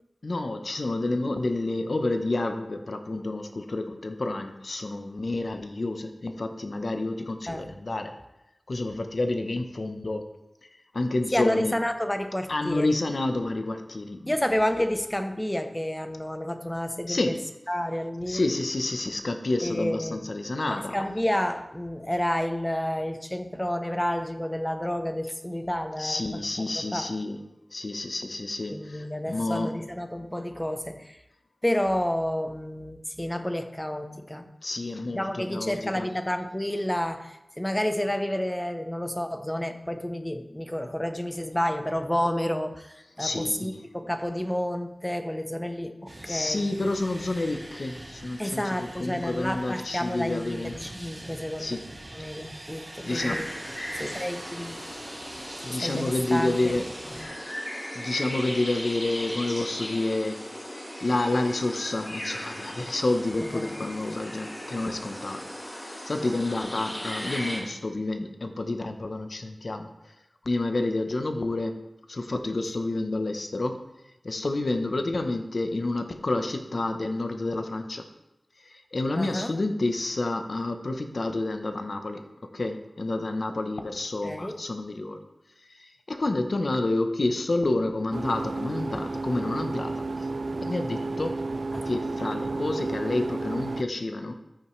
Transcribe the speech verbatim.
No, ci sono delle, mo- delle opere di Jacopo che per appunto è uno scultore contemporaneo che sono meravigliose e infatti magari io ti consiglio di Eh, andare. Questo per farti capire che in fondo anche sì, hanno Zoni risanato vari hanno quartieri. risanato vari quartieri. Io sapevo anche di Scampia che hanno, hanno fatto una sede Sì, universitaria sì, lì. sì, sì, sì, sì, Scappia è stata E, abbastanza e risanata. Scampia mh, era il, il centro nevralgico della droga del sud Italia Sì, qualche sì, anno sì, fa. sì, sì, sì, sì, sì, sì. Quindi adesso hanno Mo... risanato un po' di cose, però mh, sì, Napoli è caotica. Sì, è Diciamo molto che chi cerca la caotica. vita tranquilla, se magari se vai a vivere, non lo so, zone, poi tu mi, di, mi cor- correggimi se sbaglio, però Vomero, eh, Sì, Posillipo, Capodimonte, quelle zone lì, sì, ok. però sono zone ricche, cioè nel senso che Esatto, cioè comunque per là andarci partiamo devi dai, dai avere... cinque secondo Sì, me, in affitto, diciamo, quindi se sei, se sei diciamo che devi avere, benestante. diciamo che devi avere, come posso dire, la, la risorsa, insomma, devi avere i soldi per poter fare Esatto. una cosa del genere, che non è scontato. Sappi che è andata, eh, io mo sto vivendo, è un po' di tempo che non ci sentiamo, quindi magari ti aggiorno pure sul fatto che sto vivendo all'estero e sto vivendo praticamente in una piccola città del nord della Francia. E una mia Ah, studentessa ha approfittato ed è andata a Napoli, ok? È andata a Napoli verso ok. marzo, non mi ricordo. E quando è tornato io ho chiesto allora com'è andata, com'è andata, come non è andata. E mi ha detto che fra le cose che a lei proprio non piacevano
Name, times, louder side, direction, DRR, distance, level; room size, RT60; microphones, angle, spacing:
voice 1, 0.2-8.1 8.7-10.3 10.9-11.7 12.5-14.3 17.1-17.4 18.3-21.0 26.0-27.4 27.7-29.8 34.6-36.1 43.2-43.8 46.2-50.9 51.6-51.9 53.0-53.4 55.6-56.8 57.9-60.4 61.0-65.5 65.7-69.9 70.4-71.8 72.1-73.8 74.2-78.1 78.6-85.2 85.7-90.0 90.6-91.4 91.8-94.3, left 2 dB, 70° left, 6 dB, 0.9 m, -29 dB
voice 2, 11.3-13.0 14.3-17.3 17.7-18.4 19.6-20.2 20.7-26.4 26.7-27.1 28.7-31.2 31.6-34.5 35.1-46.8 48.4-51.8 52.1-53.5 54.0-54.8 55.8-56.7 57.1-57.3 63.5-63.8 64.1-64.2 79.2-79.5 84.2-84.6 91.7-91.9, left 1 dB, 15° left, 7 dB, 0.8 m, -30 dB
sound 1, 46.1-57.2, right 1 dB, 40° right, 1.2 m, -44 dB
sound 2, 53.1-67.6, equal, 30° left, 2.4 m, -37 dB
boat in water goin, 88.1-93.8, right 3 dB, 80° right, 0.3 m, -32 dB
13.5 x 5.7 x 3.2 m, 0.91 s
wide cardioid pair, 65°, 0 cm